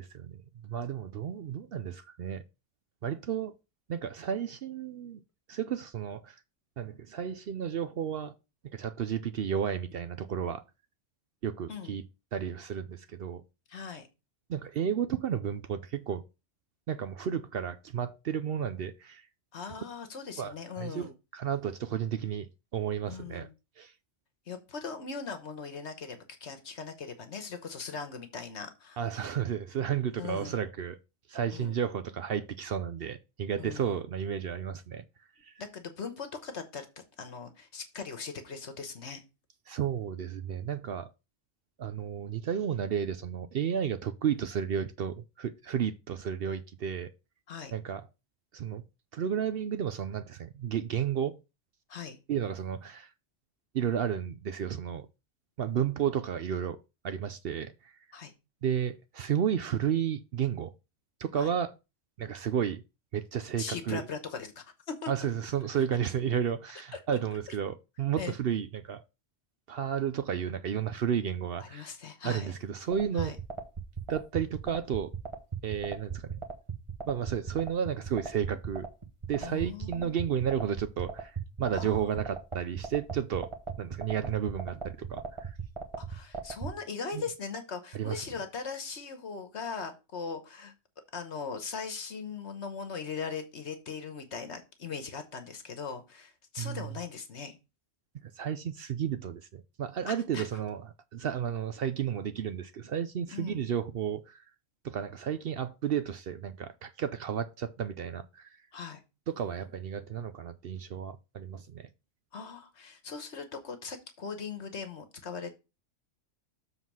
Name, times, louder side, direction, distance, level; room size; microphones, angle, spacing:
voice 1, 0.0-2.4 3.0-3.5 3.9-5.2 5.5-6.4 6.8-8.3 8.6-10.6 11.4-12.0 12.3-13.4 14.5-16.2 16.9-19.3 20.4-23.5 23.8-23.9 29.0-31.0 31.3-35.0 35.4-35.5 39.7-41.1 41.8-47.1 47.7-48.1 48.5-48.8 49.1-51.4 52.3-53.1 53.7-55.1 55.6-56.8 57.0-58.0 58.6-60.7 61.2-61.7 62.2-62.8 63.1-64.1 65.1-69.0 69.7-71.9 72.2-73.4 74.1-75.1 75.6-76.3 77.1-78.9 79.3-83.5 83.8-85.6 87.1-87.3 87.9-88.2 96.6-96.8 98.2-104.4 104.8-108.6 109.3-111.9, right 8 dB, 60° right, 0.7 m, -32 dB
voice 2, 13.7-14.1 19.5-21.1 23.1-23.5 24.5-29.0 30.2-30.6 31.5-31.7 33.6-34.0 35.6-36.9 37.2-39.2 47.5-47.7 51.9-52.2 58.1-58.3 61.3-61.5 63.6-65.1 66.9-67.0 68.2-68.3 71.6-72.5 73.2-73.4 79.4-80.2 81.7-82.1 86.0-90.7 91.1-97.6 100.1-100.5 103.3-103.7 108.7-109.0 112.3-115.5, left 5 dB, 65° left, 1.3 m, -40 dB
sound 1, 72.9-86.7, right 6 dB, 25° right, 1.1 m, -36 dB
7.3 x 4.0 x 6.0 m
omnidirectional pair, 1.3 m